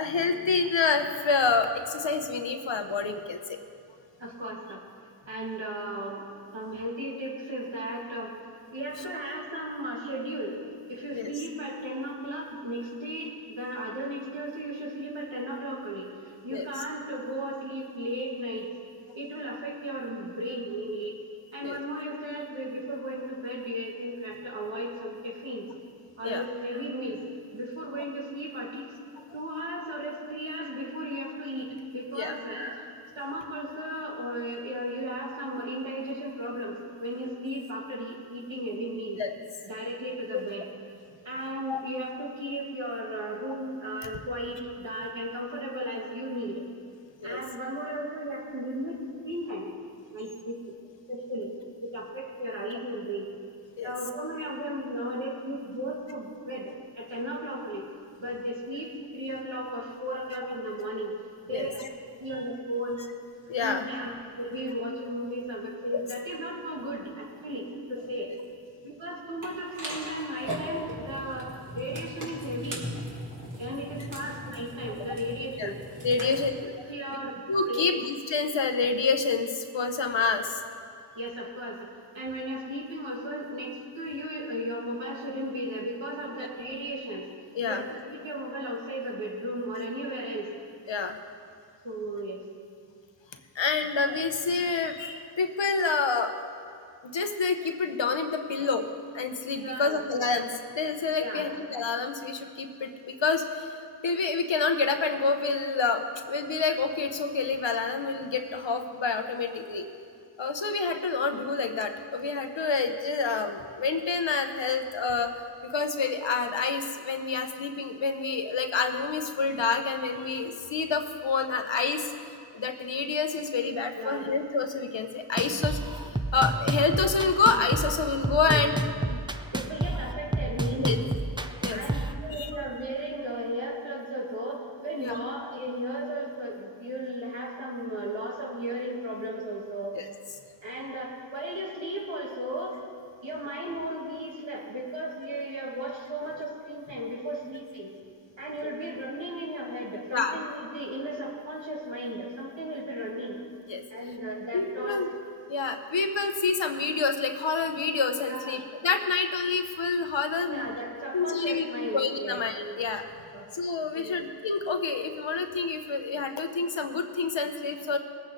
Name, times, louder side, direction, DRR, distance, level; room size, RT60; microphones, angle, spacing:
voice 1, 0.0-3.4 11.1-11.3 16.5-16.7 21.6-21.8 26.2-26.4 32.1-32.3 39.2-39.3 41.7-41.8 47.2-47.4 53.8-53.9 61.5-61.7 63.5-63.8 65.9-66.0 75.6-75.7 76.0-76.7 77.5-80.6 87.5-87.8 90.9-91.2 93.5-96.3 97.0-98.8 99.1-109.9 110.4-122.1 122.5-128.8 129.1-129.2 130.8-131.0 131.6-131.8 132.4-132.5 135.0-135.1 140.0-140.1 148.6-148.7 150.1-150.4 153.7-153.8 154.5-155.1 155.5-160.7 161.1-163.0 163.5-168.0, left 4 dB, 70° left, 6 dB, 1.0 m, -28 dB
voice 2, 4.2-4.8 5.3-6.2 6.5-8.3 8.7-10.6 10.9-18.7 19.1-21.1 21.5-25.7 26.2-28.9 29.3-32.8 33.2-39.2 39.6-40.7 41.2-46.6 47.2-49.7 50.1-50.7 51.1-51.5 51.8-53.3 53.8-57.9 58.2-61.1 61.5-61.9 62.2-63.0 63.6-68.3 68.8-72.8 73.6-75.8 76.2-76.3 76.9-78.0 80.2-80.3 81.1-81.9 82.1-87.3 87.6-90.5 91.8-92.4 99.6-100.0 101.2-101.5 123.9-124.3 128.5-128.6 129.5-131.0 131.7-140.0 140.6-142.8 143.2-148.0 148.4-153.4 153.9-155.1 158.2-158.6 160.5-162.4 163.3-163.5 163.9-164.2, equal, 80° right, -3 dB, 2.6 m, -35 dB
sound 1, 69.4-76.5, equal, 40° right, 2.5 m, -39 dB
sound 2, 125.4-132.1, right 1 dB, 10° right, 0.6 m, -30 dB
20.0 x 8.3 x 4.1 m, 2.3 s
wide cardioid pair, 50°, 45 cm